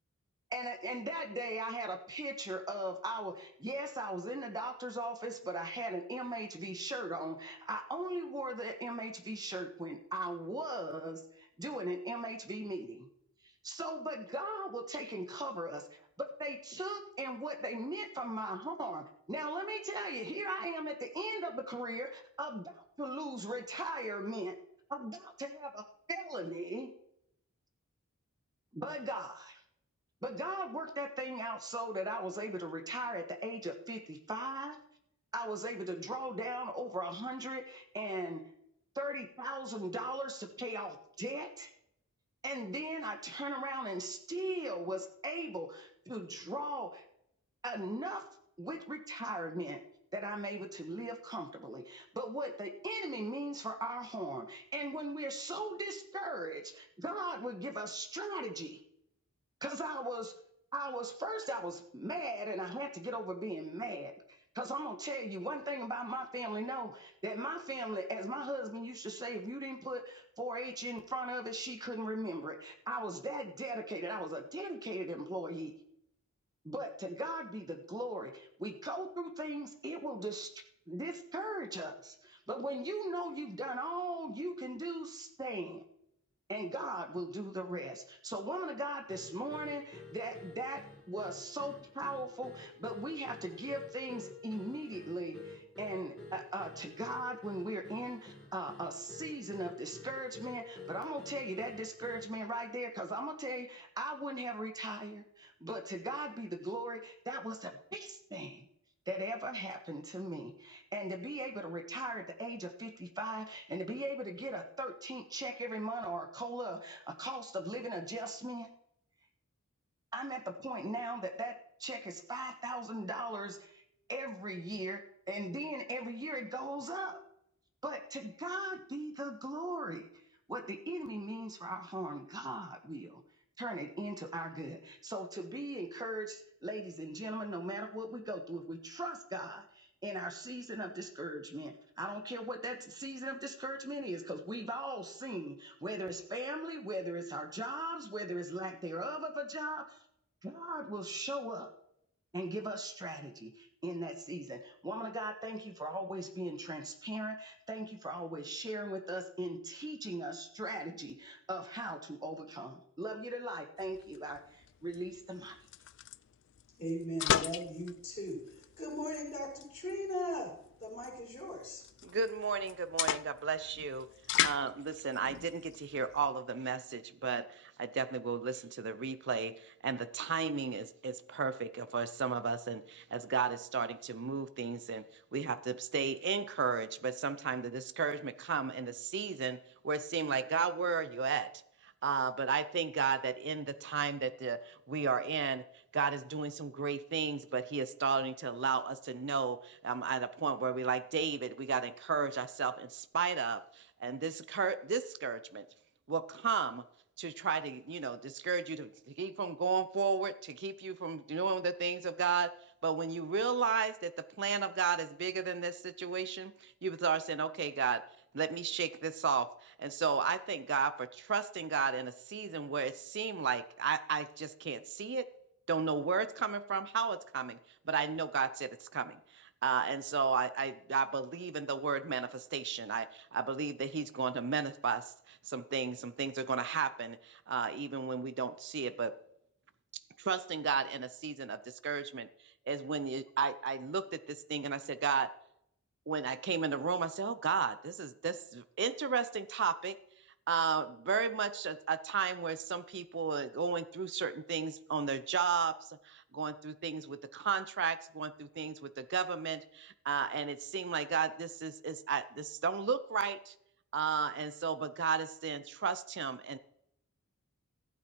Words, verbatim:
And, and that day I had a picture of our, yes, I was in the doctor's office, but I had an M H V shirt on. I only wore the M H V shirt when I was doing an M H V meeting. So, but God will take and cover us. But they took and what they meant for my harm. Now, let me tell you, here I am at the end of the career, about to lose retirement, about to have a felony, but God. But God worked that thing out so that I was able to retire at the age of fifty-five. I was able to draw down over one hundred thirty thousand dollars to pay off debt. And then I turned around and still was able to draw enough with retirement that I'm able to live comfortably. But what the enemy means for our harm, and when we're so discouraged, God will give us strategy. Because I was, I was first, I was mad, and I had to get over being mad. Because I'm going to tell you one thing about my family. Know that my family, as my husband used to say, if you didn't put four H in front of it, she couldn't remember it. I was that dedicated. I was a dedicated employee. But to God be the glory. We go through things, it will dis- discourage us. But when you know you've done all you can do, stand. And God will do the rest. So, woman of God, this morning, that that was so powerful. But we have to give things immediately and uh, uh, to God when we're in uh, a season of discouragement. But I'm gonna tell you that discouragement right there, because I'm gonna tell you, I wouldn't have retired. But to God be the glory. That was the best thing that ever happened to me. And to be able to retire at the age of fifty-five and to be able to get a thirteenth check every month or a COLA, a cost of living adjustment. I'm at the point now that that check is five thousand dollars every year. And then every year it goes up. But to God be the glory. What the enemy means for our harm, God will turn it into our good. So to be encouraged, ladies and gentlemen, no matter what we go through, if we trust God in our season of discouragement, I don't care what that season of discouragement is, because we've all seen, whether it's family, whether it's our jobs, whether it's lack thereof of a job, God will show up and give us strategy in that season. Woman of God, thank you for always being transparent. Thank you for always sharing with us and teaching us strategy of how to overcome. Love you to life. Thank you. I release the mic. Amen. Love you too. Good morning, Doctor Trina. The mic is yours. Good morning. Good morning. God bless you. Uh, listen, I didn't get to hear all of the message, but I definitely will listen to the replay. And the timing is, is perfect for some of us. And as God is starting to move things, and we have to stay encouraged. But sometimes the discouragement come in the season where it seemed like, God, where are you at? Uh, but I thank God that in the time that the, we are in, God is doing some great things, but he is starting to allow us to know um, at a point where we, like David, we got to encourage ourselves in spite of, and this cur- discouragement will come to try to, you know, discourage you to, to keep from going forward, to keep you from doing the things of God. But when you realize that the plan of God is bigger than this situation, you start saying, okay, God, let me shake this off. And so I thank God for trusting God in a season where it seemed like I, I just can't see it, don't know where it's coming from, how it's coming, but I know God said it's coming. Uh, and so I, I, I believe in the word manifestation. I, I believe that he's going to manifest some things. Some things are going to happen uh, even when we don't see it. But trusting God in a season of discouragement is when you, I, I looked at this thing and I said, God, when I came in the room, I said, oh God, this is this interesting topic. Uh, very much a, a time where some people are going through certain things on their jobs, going through things with the contracts, going through things with the government. Uh, and it seemed like, God, this is, is I, this don't look right. Uh, and so, but God is saying, trust him and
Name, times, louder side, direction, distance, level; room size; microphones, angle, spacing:
voice 1, 0.5-13.1 13.4-24.5 24.9-26.9 28.7-29.6 30.2-34.8 35.3-38.4 38.9-41.7 42.4-47.0 47.6-48.3 48.6-49.8 50.1-58.8 59.6-60.3 60.7-75.7 76.6-80.5 80.9-85.8 86.5-108.7 109.1-118.7 120.1-121.5 121.8-123.8 124.1-125.0 125.3-127.2 127.8-130.1 130.5-133.2 133.6-150.0 150.4-151.7 152.3-165.6, right 1 dB, 20° right, 1.5 m, -39 dB
sound 1, 89.1-102.4, left 3 dB, 5° left, 4.7 m, -51 dB
sound 2, 163.8-176.3, left 11 dB, 55° left, 0.4 m, -38 dB
voice 2, 166.8-170.5 170.8-171.8, equal, 30° left, 5.5 m, -39 dB
voice 3, 172.0-174.1 174.4-185.1 185.3-191.5 191.8-195.6 195.9-205.6 206.1-206.8 207.2-208.9 209.2-212.5 212.8-214.1 214.4-218.0 218.3-225.3 225.7-227.6 227.9-239.1 240.2-242.3 242.7-245.3 246.1-249.9 250.5-263.5 263.9-266.6, right 6 dB, 55° right, 0.6 m, -34 dB
15.5 x 8.6 x 4.6 m
head